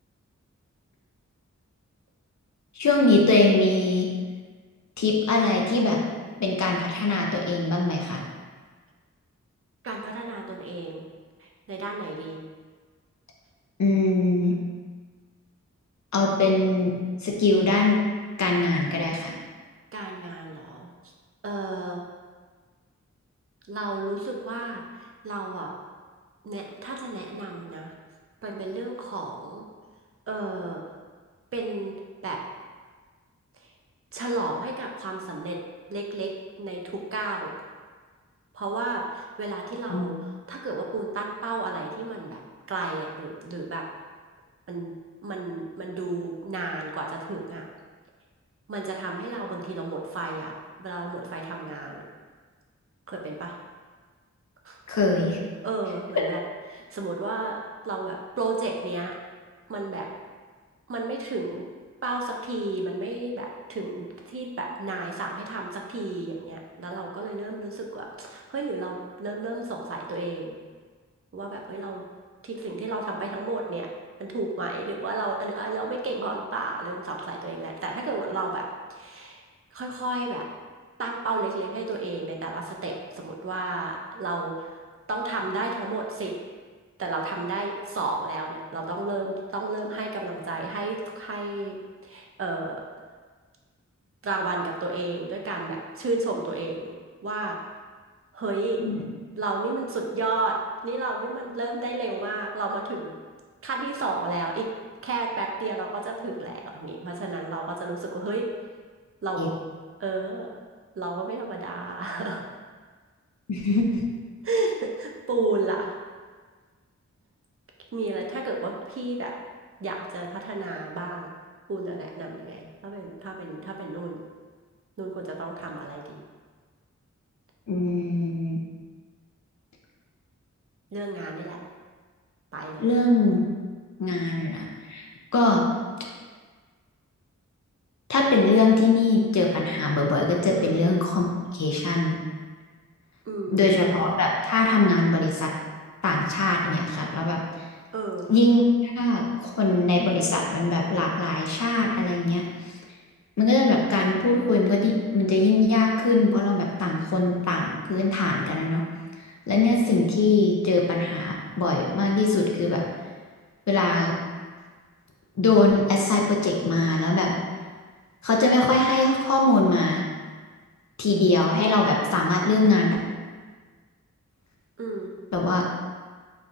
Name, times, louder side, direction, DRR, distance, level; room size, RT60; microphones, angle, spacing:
voice 1, 2.8-4.1 5.0-6.0 6.4-8.2 13.8-14.5 16.1-16.9 17.2-18.0 18.4-19.3 39.9-40.0 54.9-55.4 98.8-99.0 109.4-109.5 113.5-114.0 127.7-128.6 132.8-133.4 134.0-135.0 135.3-135.6 138.1-141.3 141.5-142.2 143.5-145.5 146.0-147.4 148.3-152.7 153.4-158.8 159.5-162.8 163.7-164.1 165.4-167.3 168.2-170.0 171.0-173.0 175.3-175.6, left 2 dB, 65° left, 0 dB, 0.5 m, -22 dB
voice 2, 9.8-11.0 11.4-12.4 19.9-20.9 21.4-22.0 23.7-24.8 25.2-25.7 26.4-27.9 28.4-29.6 30.3-30.8 31.5-31.9 32.2-32.4 34.1-35.6 35.9-36.3 36.6-36.8 37.1-37.5 38.5-42.4 42.7-43.8 44.7-44.9 45.2-47.6 48.7-50.5 50.8-52.0 53.1-53.6 54.6-54.8 55.6-56.4 56.7-57.6 57.8-59.1 59.7-60.0 60.9-61.6 62.0-70.6 71.3-72.0 72.4-73.9 74.2-78.6 78.9-79.4 79.7-80.4 81.0-84.8 85.1-86.3 87.0-91.8 92.0-92.8 94.2-96.9 97.2-97.6 98.3-98.8 99.4-100.6 100.8-103.1 103.6-104.7 105.0-108.5 109.2-109.5 110.0-110.5 111.0-112.4 114.4-115.9 117.9-119.3 119.8-121.3 121.7-124.2 125.0-126.2 130.9-131.6 132.5-132.8 140.5-140.8 143.3-143.6 147.9-148.3 174.8-175.1, right 2 dB, 45° right, 1 dB, 0.5 m, -32 dB
3.1 x 2.4 x 2.5 m, 1.5 s
wide cardioid pair, 40°, 30 cm